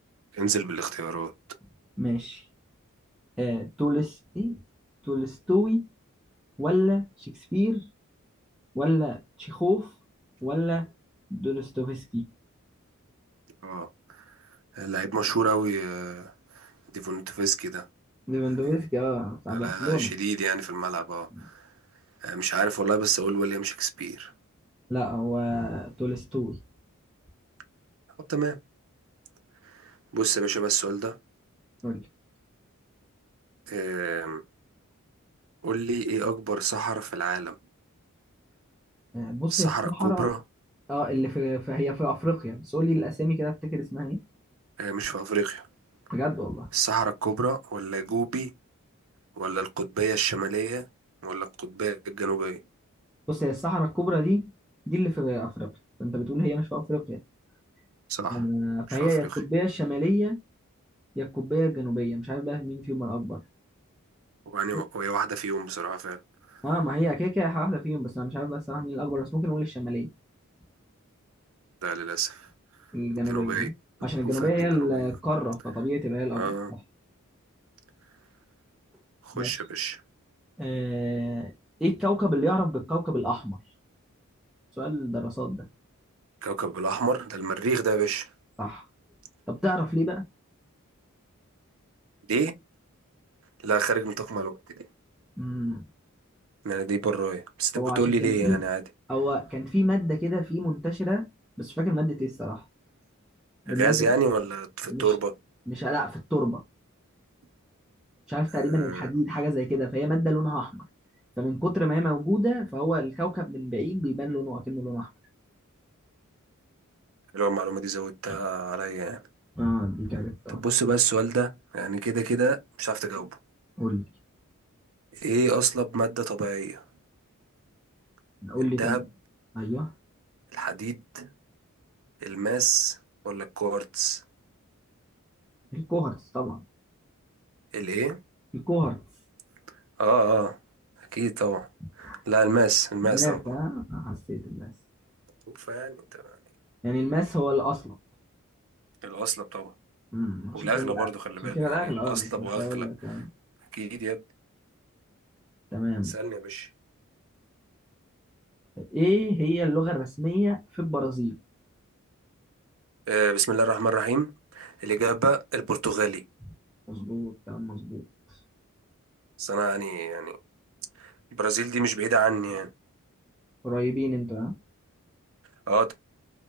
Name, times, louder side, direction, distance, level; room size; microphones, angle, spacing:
voice 1, 0.3-1.3 13.6-13.9 14.7-17.9 19.5-21.6 22.2-24.3 28.3-28.6 29.7-31.1 33.7-34.4 35.6-37.5 39.5-40.4 44.8-45.6 46.7-48.5 49.4-50.8 51.2-52.6 58.1-58.4 58.9-59.1 64.5-66.2 66.5-66.6 71.8-72.5 73.2-73.7 74.2-75.1 76.4-76.7 79.2-80.0 86.4-88.3 92.3-92.5 93.6-94.6 96.6-98.8 103.7-105.3 108.5-109.1 117.3-119.2 120.5-123.3 125.1-126.8 128.8-129.1 130.5-131.3 132.2-133.0 133.2-134.2 137.7-138.2 140.0-140.6 141.0-141.7 142.0-143.5 145.7-146.4 149.0-149.7 150.5-152.9 153.7-154.2 156.0-156.7 163.1-166.2 169.4-170.4 171.0-172.7 175.7-175.9, right 5 dB, 65° right, 0.5 m, -27 dB
voice 2, 2.0-2.4 3.4-4.6 5.0-5.9 6.6-7.9 8.7-9.9 10.4-10.9 11.3-12.3 18.3-20.1 24.9-26.6 31.8-32.1 39.1-40.3 40.9-44.2 46.1-46.7 53.3-54.5 54.9-55.7 56.0-57.2 58.3-60.4 61.2-63.4 66.6-70.1 72.9-73.7 74.0-76.6 79.3-79.5 80.6-81.5 81.8-83.6 84.8-85.6 88.6-88.8 89.5-90.3 95.4-95.8 97.7-98.6 99.1-101.3 101.6-102.6 103.7-104.0 104.9-105.1 105.7-106.6 108.3-110.8 111.4-115.1 119.6-120.6 123.8-124.0 128.4-129.0 129.5-129.9 135.7-136.6 138.5-139.0 142.0-142.2 143.1-144.7 146.8-148.0 150.1-151.1 151.4-153.3 155.7-156.1 158.8-161.4 166.9-168.0 173.6-174.5, equal, ahead, 0.4 m, -28 dB
2.1 x 2.1 x 2.9 m
head